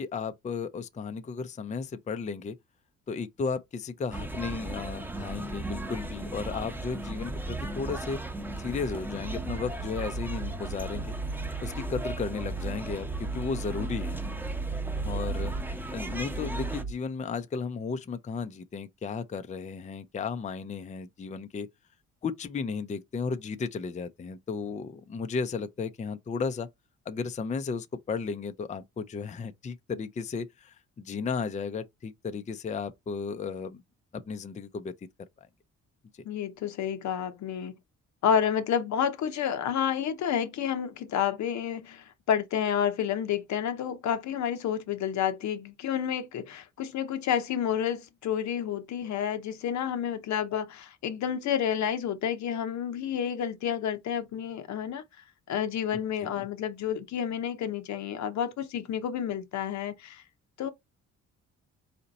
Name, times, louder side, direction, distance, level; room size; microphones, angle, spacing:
voice 1, 0.0-2.6 3.1-8.2 8.6-11.1 11.6-14.2 15.0-15.5 15.9-21.7 22.2-26.7 27.1-33.8 34.1-34.9 36.1-36.2 55.9-56.5, left 5 dB, 25° left, 0.5 m, -34 dB
sound 1, 4.1-16.8, right 2 dB, 5° right, 0.8 m, -37 dB
sound 2, 9.3-16.9, right 4 dB, 65° right, 0.8 m, -37 dB
voice 2, 36.2-37.7 38.2-55.0 55.5-60.2 60.6-60.7, left 8 dB, 65° left, 0.7 m, -30 dB
4.2 x 2.7 x 4.0 m
cardioid pair, 90°, 30 cm